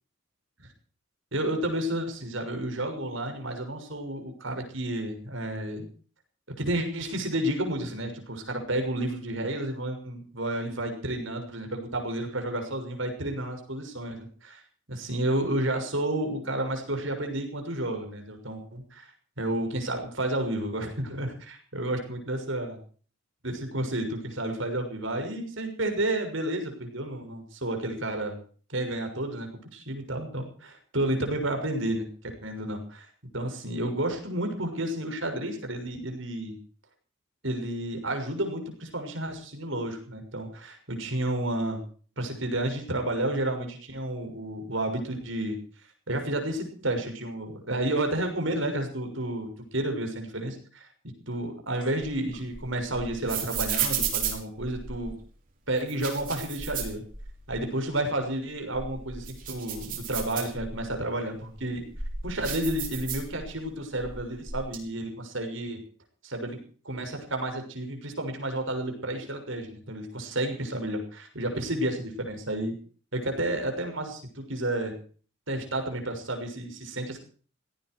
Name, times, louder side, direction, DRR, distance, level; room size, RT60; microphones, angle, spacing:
voice 1, 1.3-5.9 6.6-14.6 14.9-19.1 19.4-22.8 23.4-28.4 28.7-32.1 32.4-33.1 33.3-36.6 37.4-41.8 42.2-45.6 46.1-55.1 55.7-57.0 57.5-61.8 62.2-65.8 66.2-66.6 66.8-72.7 73.1-75.0 75.5-77.2, right 1 dB, 65° right, 5 dB, 6.5 m, -31 dB
sound 1, 51.7-55.2 55.8-57.6 57.9-58.0 58.6-60.9 61.5-63.7 64.0-64.8, right 7 dB, 40° right, 5.6 m, -33 dB
18.0 x 17.0 x 4.8 m, 0.43 s
head